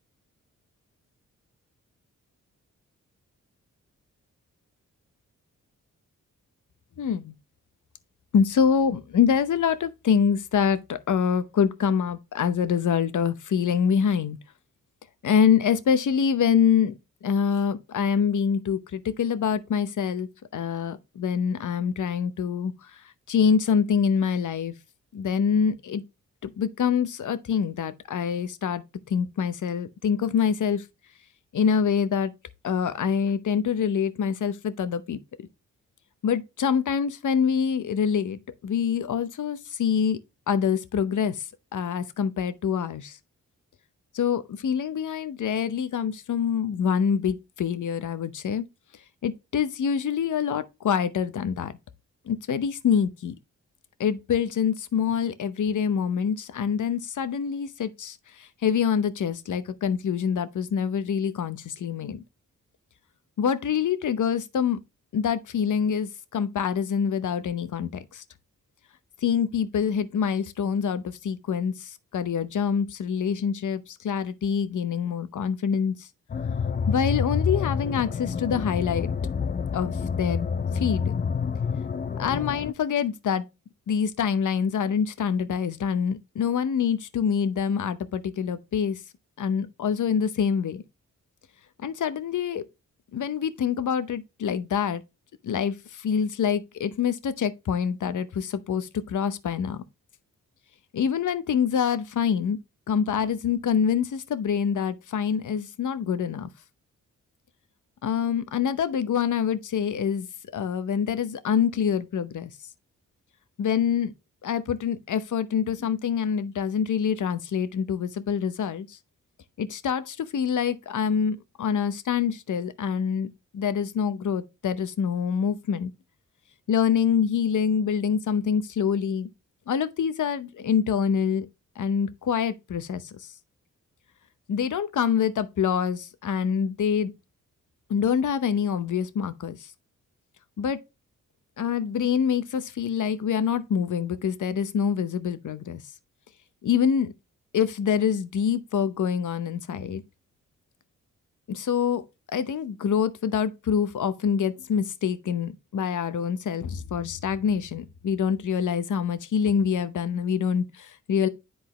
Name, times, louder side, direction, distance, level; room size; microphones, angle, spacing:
voice 1, 7.0-7.3 8.3-14.4 15.2-23.0 23.3-24.7 25.1-26.0 26.4-30.8 31.5-32.3 32.6-35.2 36.2-40.2 40.5-41.5 41.7-43.2 44.1-48.7 49.2-51.7 52.3-53.3 54.0-62.2 63.4-64.8 65.1-68.2 69.2-76.1 76.9-79.1 79.7-80.5 80.7-81.1 82.2-83.5 83.9-89.0 89.4-90.8 91.8-92.6 93.1-95.0 95.4-99.8 100.9-102.6 102.9-106.5 108.0-110.3 110.5-112.5 113.6-114.1 114.4-119.0 119.6-125.9 126.7-129.3 129.7-131.5 131.8-133.3 134.5-137.1 137.9-139.7 140.6-140.8 141.6-145.8 146.6-147.1 147.5-150.0 151.5-161.3, left 7 dB, 60° left, 0.8 m, -25 dB
sound 1, 76.3-82.7, left 6 dB, 30° left, 0.4 m, -28 dB
10.0 x 4.0 x 3.1 m
supercardioid pair, 40°, 35 cm